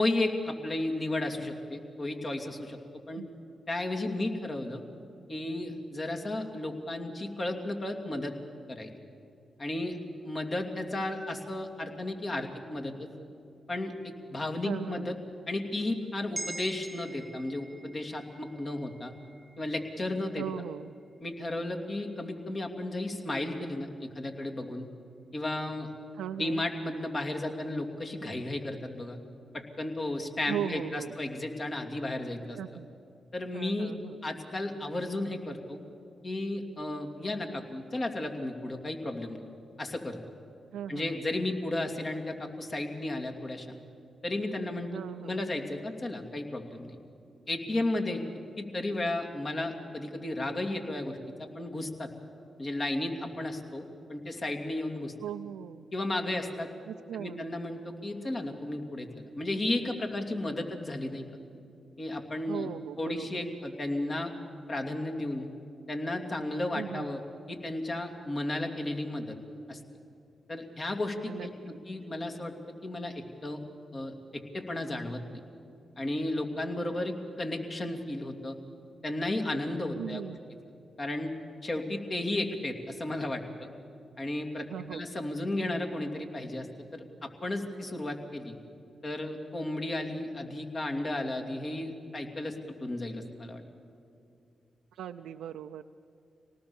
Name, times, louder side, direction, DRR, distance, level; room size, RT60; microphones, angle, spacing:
voice 1, 0.0-2.8 3.1-3.2 3.7-4.8 5.3-8.3 8.7-8.9 9.6-10.0 10.2-13.1 13.7-15.2 15.5-19.1 19.6-20.4 21.2-24.9 25.3-25.9 26.4-29.2 29.5-32.6 33.3-33.9 34.2-35.8 36.2-39.4 39.8-40.2 40.9-43.7 44.2-44.9 45.2-47.0 47.5-48.2 48.6-51.2 51.5-52.1 52.6-55.1 55.9-56.7 57.2-61.3 62.0-62.7 63.0-64.3 64.7-65.5 65.9-67.2 67.5-69.4 69.7-69.8 70.5-72.5 72.8-73.6 73.9-75.2 76.0-78.6 79.0-80.2 81.0-81.3 81.6-83.7 84.2-88.5 89.0-93.6, left 1 dB, 50° left, 3 dB, 2.8 m, -34 dB
voice 2, 14.6-15.1 20.4-20.9 26.1-26.7 30.5-31.2 32.6-32.9 33.5-34.3 40.7-41.2 44.9-45.4 55.2-55.9 56.9-57.4 62.5-63.5 66.7-67.2 71.3-71.8 79.9-80.4 84.7-85.0 94.9-95.8, right 10 dB, 85° right, 6 dB, 0.4 m, -38 dB
sound 1, 16.3-20.8 21.2-21.4, right 2 dB, 25° right, 0.8 m, -45 dB
25.5 x 18.5 x 7.1 m, 2.7 s
supercardioid pair, 40°, 0 cm